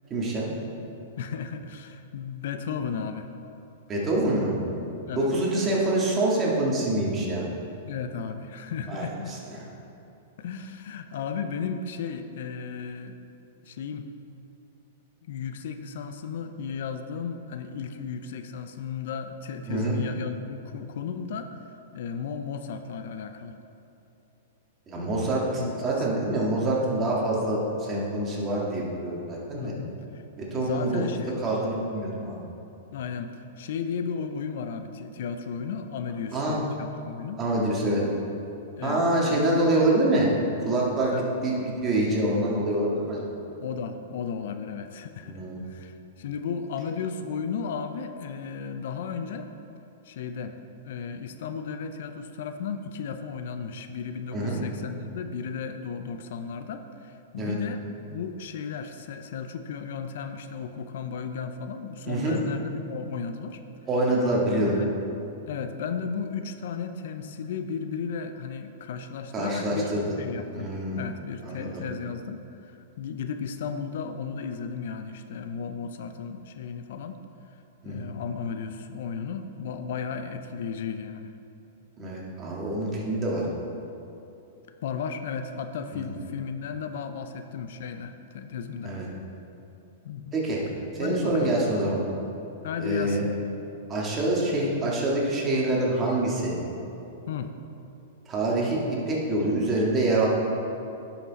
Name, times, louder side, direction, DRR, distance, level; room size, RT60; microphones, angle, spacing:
voice 1, 0.1-0.5 3.9-4.5 5.2-7.4 8.9-9.6 19.7-20.0 24.9-29.7 30.4-31.0 31.4-32.4 36.3-36.6 37.4-38.0 38.8-40.3 40.6-43.3 45.3-45.6 54.3-54.6 57.4-57.6 62.1-62.4 63.9-64.8 69.3-70.2 70.5-71.0 71.4-71.8 77.8-78.1 82.0-83.4 85.9-86.0 88.8-89.1 90.3-90.6 90.9-92.0 92.8-93.2 93.9-96.6 98.3-100.3, right 1 dB, 25° right, -4 dB, 1.9 m, -26 dB
voice 2, 1.2-3.3 5.1-5.3 7.9-9.4 10.4-13.1 13.6-14.1 15.3-21.5 21.9-23.5 25.6-25.7 26.0-26.1 29.5-30.2 30.5-31.4 32.9-37.4 38.8-39.6 41.1-41.2 43.6-45.4 45.6-49.5 50.0-50.5 50.8-63.6 64.6-64.9 65.5-69.9 70.2-77.2 77.8-81.3 84.8-88.9 90.0-90.3 91.0-91.6 92.6-93.3 97.3-97.5, left 6 dB, 65° left, 8 dB, 0.5 m, -34 dB
10.5 x 5.9 x 4.1 m, 2.8 s
hypercardioid pair, 135°, 0 cm